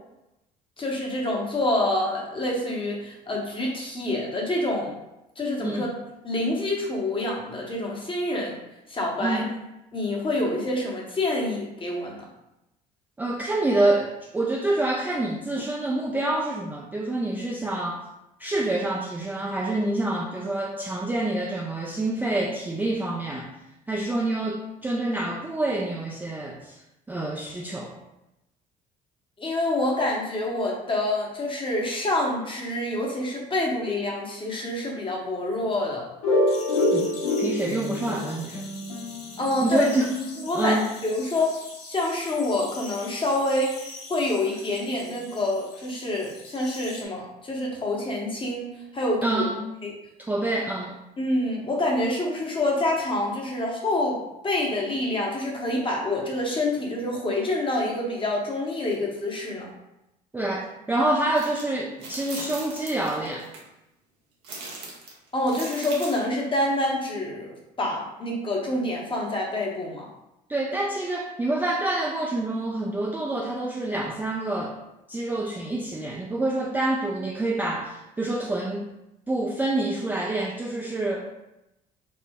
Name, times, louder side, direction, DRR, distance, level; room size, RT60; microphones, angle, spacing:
voice 1, 0.8-4.9 5.4-5.9 6.2-8.6 8.9-9.4 9.9-12.3 29.4-36.0 39.4-39.9 40.4-41.5 41.9-43.8 44.1-48.7 48.9-49.4 51.2-59.7 65.3-70.1, left 1 dB, 25° left, -2 dB, 0.8 m, -27 dB
voice 2, 5.6-5.9 9.2-9.5 13.2-18.0 18.4-23.5 23.9-26.8 27.1-27.9 36.9-37.1 37.4-38.6 39.6-40.1 40.5-40.9 49.2-49.6 50.3-50.9 60.3-63.5 70.5-74.7 75.1-78.9 79.3-81.3, right 2 dB, 10° right, -3 dB, 0.3 m, -27 dB
sound 1, 36.2-40.8, left 1 dB, 65° left, 1.1 m, -27 dB
sound 2, 36.5-47.0, left 3 dB, 80° left, 0.6 m, -43 dB
sound 3, 61.4-61.6 62.0-63.6 64.4-66.3, right 3 dB, 75° right, 0.7 m, -39 dB
3.2 x 2.0 x 2.2 m, 0.91 s
hypercardioid pair, 60°, 20 cm